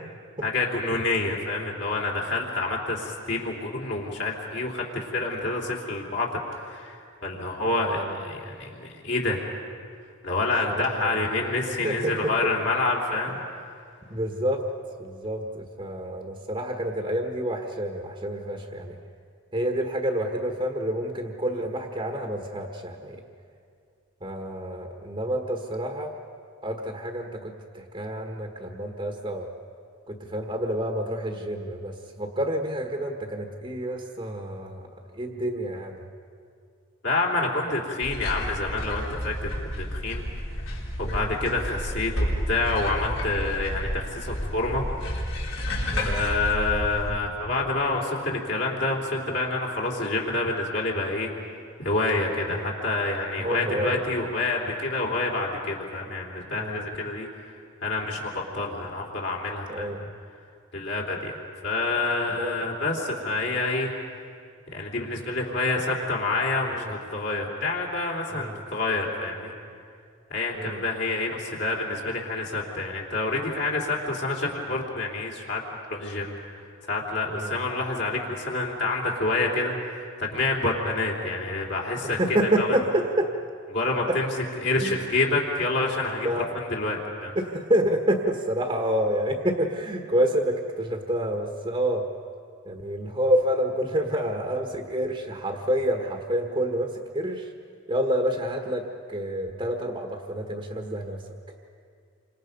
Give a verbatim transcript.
حاجه جنونيه، فاهم؟ اللي هو انا دخلت عملت اسيستين وجون ومش عارف ايه، وخدت الفرقه من ثلاثة صفر للبعض. فاللي هو يعني ايه ده؟ ده ولا اجدعها على اليمين ميسي نزل غير الملعب، فاهم؟ بالظبط بالظبط. فانا الصراحه كانت الايام دي وحشاني وحشاني فشخ يعني. هي دي الحاجه الوحيده فاهم اللي ممكن كل ما احكي عنها ما ازهقش يعني. ف انما انت الصراحه اكتر حاجه انت كنت بتحكيها عنك لما انت اصلا كنت فاهم قبل بقى ما تروح الجيم، بس فكرني بيها كده، انت كانت ايه يا اسطى؟ ايه الدنيا يعني؟ لا يا عم انا كنت تخين يا عم زمان، لو انت فاكر كنت تخين، وبعد كده خسيت وبتاع وعملت يعني تخسيس فورمه. آه، فبعد بقى وصلت للكلام ده، وصلت بقى ان انا خلاص الجيم ده بالنسبه لي بقى ايه، هوايه كده، حتى يعني هوايه دلوقتي وهوايه قبل كده وهوايه بعد كده، فاهم؟ يعني بالنسبه لي حاجه زي كده دي انا مش مبطلها، انا هفضل اعملها فاهم؟ ايوه. للابد يعني. فبس فهي ايه، يعني دي بالنسبه لي هوايه ثابته معايا ومش هتتغير. دي حاجه بقى مثلا تتغير، فاهمني؟ ايا كان بقى هي ايه، بس ده بالنسبه لي حاجه ثابته. يعني انت اوريدي في حاجه ثابته، بس انا شايفك برضه يعني ايه، ساعات بتروح الجيم ساعات لا، بس انا ملاحظ عليك مثلا انت عندك هوايه كده تجميع البرفانات، يعني بحسك كده اللي هو مجرد ما بتمسك قرش في جيبك يلا يا باشا انا هجيب برفان دلوقتي، فاهم؟ الصراحة اه يعني كويس انك اكتشفتها، بس اه يعني اللي هو فعلا كل ما امسك قرش حرفيا حرفيا كل ما امسك قرش يلا يا باشا هات لك ثلاث اربع برفانات يا باشا نزه نفسك.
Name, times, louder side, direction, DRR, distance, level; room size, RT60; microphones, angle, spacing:
voice 1, 0.4-9.4 10.2-13.4 37.0-40.2 41.1-44.8 45.7-45.8 46.0-51.3 51.8-57.3 57.8-59.9 60.7-61.4 61.6-63.9 64.7-69.5 70.3-75.6 75.9-76.3 76.8-82.2 82.6-82.7 83.7-84.3 84.6-87.3, left 2 dB, 55° left, -2 dB, 3.3 m, -28 dB
voice 2, 7.7-8.3 10.7-11.2 11.6-12.5 14.1-14.6 15.0-19.0 19.5-23.2 24.2-26.1 26.6-29.5 30.1-34.9 35.1-36.0 41.0-41.3 45.9-46.2 52.5-52.7 53.4-54.0 56.5-56.9 59.7-60.1 62.3-62.6 66.7-66.9 68.3-68.6 70.5-70.8 77.3-77.5 82.0-83.3 84.1-84.2 84.8-85.0 86.2-86.5 87.3-92.0 92.6-97.5 97.9-101.2, right 1 dB, 25° right, 2 dB, 1.5 m, -28 dB
sound 1, 38.0-47.1, equal, 75° left, 4.1 m, -31 dB
28.5 x 26.0 x 5.4 m, 2.3 s
head